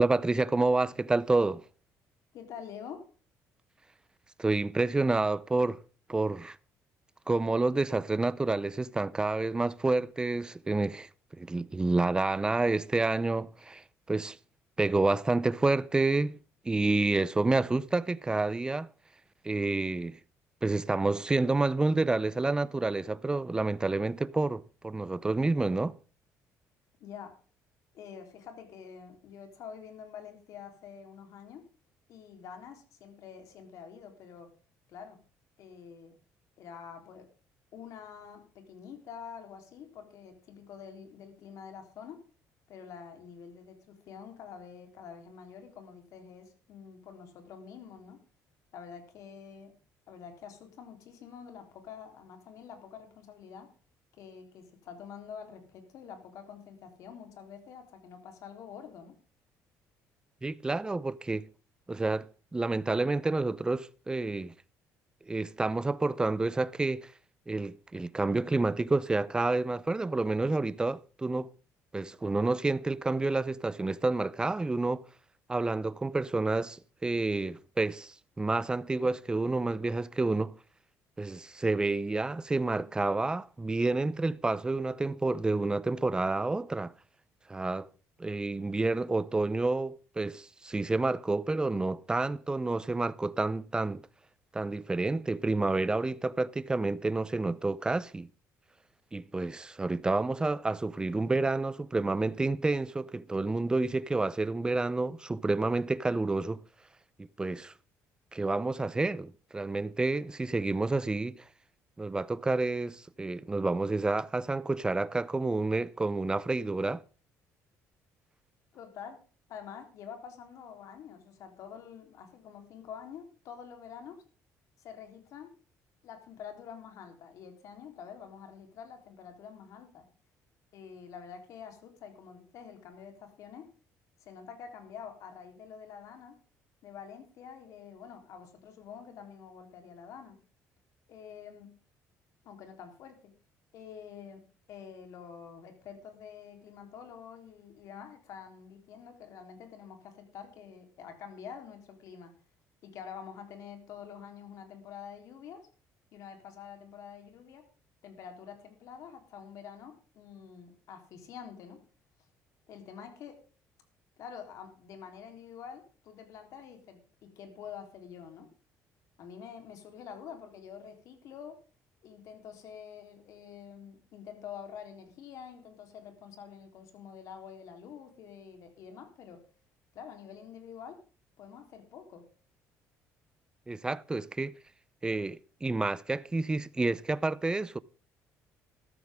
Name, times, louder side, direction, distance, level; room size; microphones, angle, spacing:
voice 1, 0.0-1.6 4.4-5.8 6.1-6.6 7.3-14.4 14.8-16.4 16.6-18.9 19.4-20.2 20.6-26.0 60.4-61.5 61.9-64.5 65.3-67.1 67.5-71.5 71.9-75.0 75.5-80.5 81.2-86.9 87.5-87.9 88.2-94.0 94.5-98.3 99.1-106.6 107.2-107.7 108.3-111.4 112.0-117.0 183.7-184.5 185.0-187.8, right 3 dB, 15° right, 0.6 m, -29 dB
voice 2, 2.3-3.1 27.0-27.4 27.9-31.6 32.1-34.5 34.9-35.2 35.6-36.2 36.6-37.3 37.7-42.2 42.7-48.2 48.7-49.8 50.1-53.7 54.2-59.2 118.7-119.2 119.5-124.2 124.8-125.5 126.0-130.1 130.7-133.7 134.2-136.4 136.8-140.4 141.1-141.8 142.4-143.4 143.7-152.3 152.8-155.7 156.1-157.6 158.0-161.8 162.7-163.4 164.2-168.5 169.2-171.6 172.0-179.4 179.9-181.0 181.4-182.3, left 7 dB, 65° left, 3.7 m, -47 dB
14.0 x 13.5 x 3.7 m
cardioid pair, 115°, 6 cm